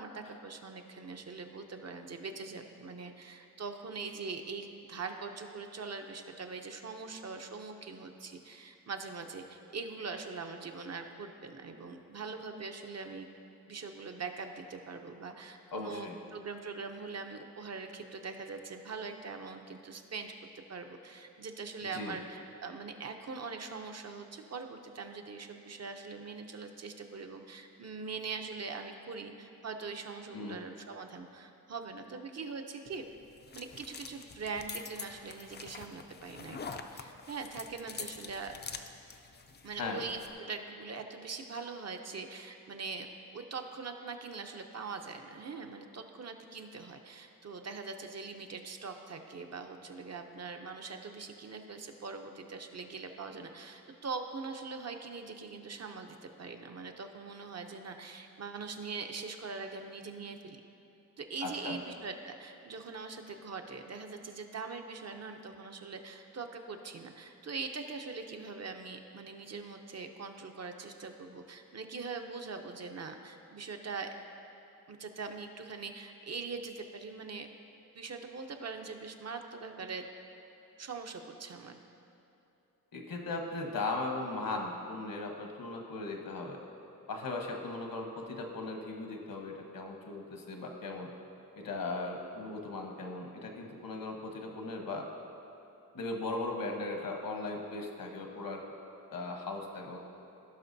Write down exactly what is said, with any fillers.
টাকা পয়সা অনেকখানি আসলে বলতে পারেন যে বেঁচে যাবে। মানে তখন এই যে এই ধার কর্জ করে চলার বিষয়টা বা এই যে সমস্যার সম্মুখীন হচ্ছি মাঝে, মাঝে এগুলো আসলে আমার জীবনে আর ঘটবে না এবং ভালোভাবে আসলে আমি বিষয়গুলো ব্যাকআপ দিতে পারবো বা কোনো অবশ্যই। প্রোগ্রাম-টোগ্রাম হলে আমি উপহারের ক্ষেত্রে দেখা যাচ্ছে ভালো একটা অ্যামাউন্ট কিন্তু স্পেন্ড করতে পারবো। যেটা আসলে জি, আমার আ মানে এখন অনেক সমস্যা হচ্ছে। পরবর্তীতে আমি যদি এইসব বিষয় আসলে মেনে চলার চেষ্টা করি এবং মেনে আসলে আমি করি, হয়তো এই হুম, সমস্যাগুলার সমাধান হবে না। তবে কি হয়েছে কি, মানে কিছু, কিছু ব্র্যান্ড দেখলে না আসলে নিজেকে সামলাতে পারি না আরকি। হ্যাঁ, থাকে না যে আসলে আ মানে হ্যাঁ, ওই প্রোডাক্ট গুলো এত বেশি ভালো হয় যে মানে ওই তৎক্ষণাৎ না কিনলে আসলে পাওয়া যায় না। হ্যাঁ? মানে তৎক্ষণাৎই কিনতে হয়। তো দেখা যাচ্ছে যে লিমিটেড স্টক থাকে বা হচ্ছে হলো গিয়ে আপনার মানুষ এত বেশি কিনে ফেলছে পরবর্তীতে আসলে গেলে পাওয়া যায় না। তো তখন আসলে হয় কি নিজেকে কিন্তু সামাল দিতে পারি না। মানে তখন মনে হয় যে না, মানুষ নিয়ে শেষ করার আগে আমি নিজে নিয়ে ফেলি। তো এই যে আচ্ছা, এই বিষয়টা যখন আমার সাথে ঘটে, দেখা যাচ্ছে যে দামের বিষয় না আমি তখন আসলে তোয়াক্কা করছি না। তো এটাকে আসলে কিভাবে আমি মানে নিজের মধ্যে কন্ট্রোল করার চেষ্টা করব? মানে কিভাবে বোঝাবো যে না, বিষয়টা যাতে আমি একটুখানি এড়িয়ে যেতে পারি। মানে বিষয়টা বলতে পারেন যে বেশ মারাত্মক আকারে সমস্যা করছে আমার। এক্ষেত্রে আপনি দাম এবং মান পণ্যের আপনার তুলনা করে দেখতে হবে। পাশাপাশি আপনি মনে করেন প্রতিটা পণ্যের রিভিউ দেখতে হবে। এটা কেমন চলতেছে বা কেমন, এটার গুণগত মান কেমন? এটা কিন্তু মনে করেন প্রতিটা পণ্যের বা দেখবেন বড়, বড় ব্র্যান্ডের একটা অনলাইন পেজ থাকে বা প্রোডাক্ট আ হাউস থাকে।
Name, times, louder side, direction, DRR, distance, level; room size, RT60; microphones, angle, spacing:
voice 1, 0.0-13.3 13.7-33.0 33.5-38.5 39.6-43.1 43.3-60.6 61.2-74.1 74.9-77.5 77.9-80.0 80.8-81.8, right 4 dB, 45° right, 5 dB, 0.6 m, -42 dB
voice 2, 15.7-16.2 21.8-22.2 30.3-30.6 39.8-40.0 61.4-61.8 82.9-86.6 87.1-91.1 91.6-95.1 95.9-98.6 99.1-100.0, left 3 dB, 70° left, 2 dB, 1.1 m, -38 dB
sound 1, 32.9-40.3, left 5 dB, 30° left, 0.4 m, -46 dB
16.5 x 5.8 x 2.6 m, 3.0 s
wide cardioid pair, 145°, 36 cm